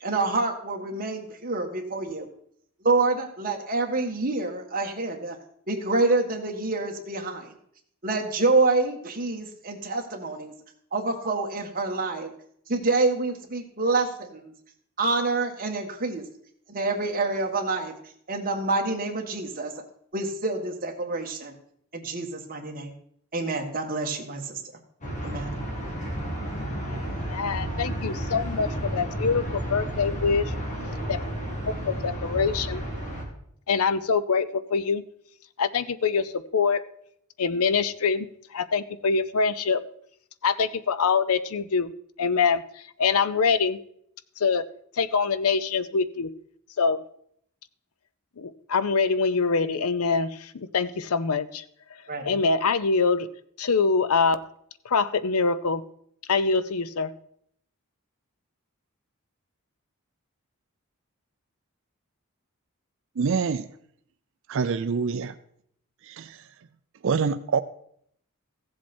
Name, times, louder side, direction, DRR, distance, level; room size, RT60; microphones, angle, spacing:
voice 1, 0.0-2.3 2.8-5.4 5.7-7.5 8.0-10.5 10.9-12.3 12.7-14.5 15.0-16.2 16.7-17.9 18.3-19.7 20.1-21.6 21.9-22.9 23.3-24.6 25.2-25.6 52.1-52.3, right 3 dB, 40° right, 2 dB, 1.6 m, -27 dB
sound 1, 25.0-33.2, right 1 dB, 35° left, 2.4 m, -32 dB
voice 2, 26.9-30.5 31.1-31.2 31.9-32.8 33.7-35.0 35.6-36.8 37.4-38.3 38.5-39.8 40.4-41.9 42.2-42.6 43.0-43.8 44.4-44.6 45.0-46.3 46.8-47.0 48.4-51.6 52.2-53.3 53.6-54.4 54.8-55.8 56.3-57.1, left 5 dB, 75° left, 15 dB, 0.6 m, -24 dB
voice 3, 63.2-63.7 64.5-65.4 66.0-66.5 67.0-67.6, right 5 dB, 60° right, 11 dB, 0.4 m, -26 dB
15.5 x 7.5 x 4.4 m, 0.69 s
head